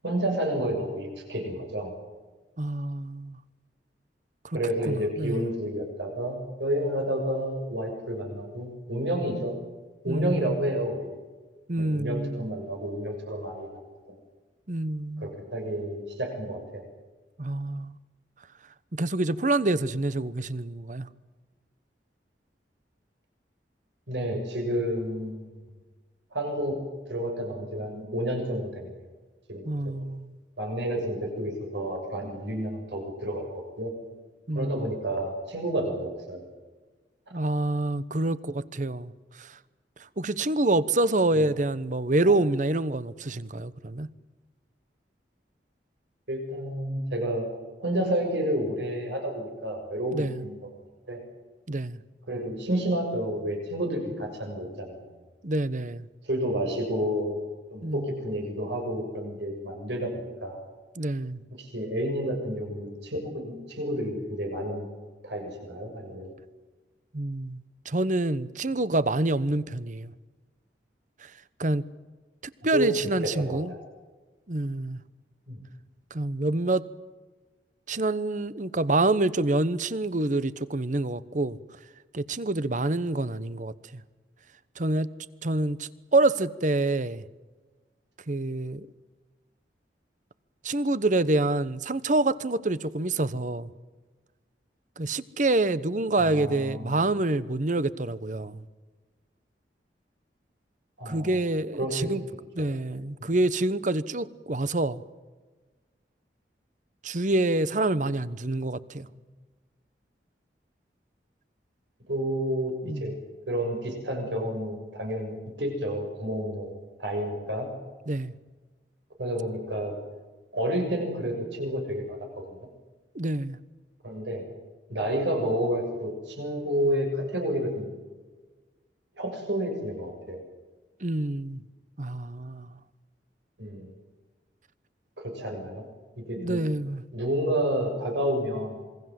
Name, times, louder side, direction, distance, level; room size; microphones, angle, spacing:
voice 1, 0.0-1.9 4.5-9.6 10.0-11.0 11.8-13.7 14.1-14.2 15.2-16.8 24.1-25.5 26.3-26.8 27.1-28.9 29.5-29.7 30.6-33.9 34.5-36.4 41.3-41.5 46.3-47.5 47.8-50.6 51.1-51.2 52.3-55.1 56.2-57.4 57.7-60.6 61.6-64.9 65.2-66.3 72.7-73.0 73.2-73.8 75.5-75.6 96.2-97.0 101.0-101.4 101.8-102.1 103.3-103.4 112.1-113.2 113.5-116.7 117.0-117.7 119.2-119.9 120.5-122.3 124.0-124.4 124.9-127.9 129.2-130.4 133.6-133.9 135.2-135.8 136.2-136.6 137.1-138.8, equal, 85° right, 6.6 m, -30 dB
voice 2, 2.6-3.4 4.4-5.5 10.1-10.7 11.7-12.5 14.7-15.3 17.4-17.9 18.9-21.1 29.6-30.4 34.5-34.8 37.3-39.1 39.4-39.6 40.2-44.1 50.1-50.4 51.7-52.0 55.4-56.0 57.8-58.2 61.0-61.4 67.1-70.1 71.2-71.3 71.6-71.9 72.6-73.8 74.5-75.0 76.1-76.9 77.9-81.6 82.1-84.0 84.8-85.1 85.4-87.2 88.3-88.9 90.6-93.7 95.0-98.6 101.1-102.2 102.5-105.0 107.0-109.1 112.8-113.2 118.1-118.3 123.1-123.6 131.0-131.6 132.0-132.8 136.4-137.0, right 2 dB, 45° right, 1.1 m, -27 dB
27.5 x 22.0 x 7.7 m
head